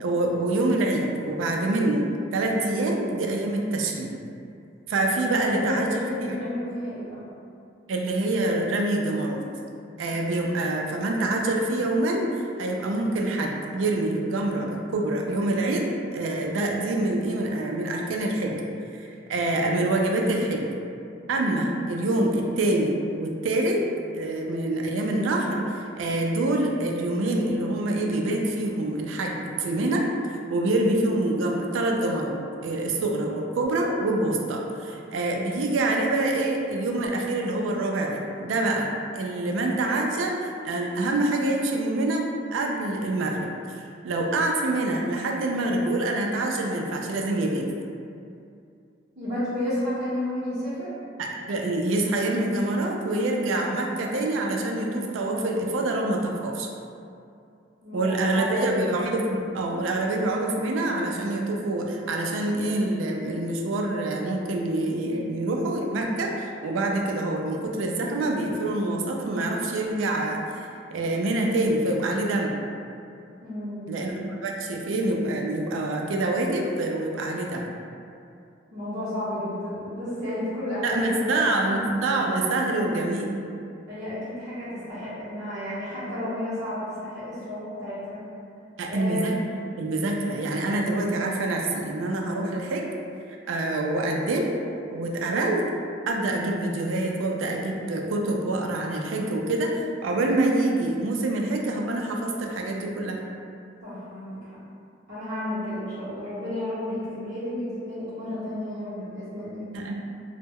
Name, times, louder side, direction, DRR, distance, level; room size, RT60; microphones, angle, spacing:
voice 1, 0.0-4.1 4.9-6.0 6.3-6.4 7.9-9.4 10.0-15.9 16.1-18.6 18.9-20.7 21.3-23.8 24.1-25.7 26.0-30.1 30.5-32.4 32.6-38.9 39.1-42.3 42.5-43.5 44.0-47.7 51.2-56.7 57.9-66.3 66.6-72.6 73.9-77.6 80.8-83.3 88.8-89.3 89.8-92.8 93.5-94.5 94.9-95.7 96.1-103.2 109.7-110.0, right 2 dB, 90° right, 1 dB, 0.4 m, -26 dB
voice 2, 5.3-7.2 49.2-50.9 57.8-58.7 73.4-74.0 78.7-81.9 83.9-88.2 88.8-89.3 103.8-104.6 105.1-109.7, left 1 dB, 40° right, -15 dB, 0.8 m, -32 dB
2.1 x 2.1 x 3.4 m, 2.5 s
head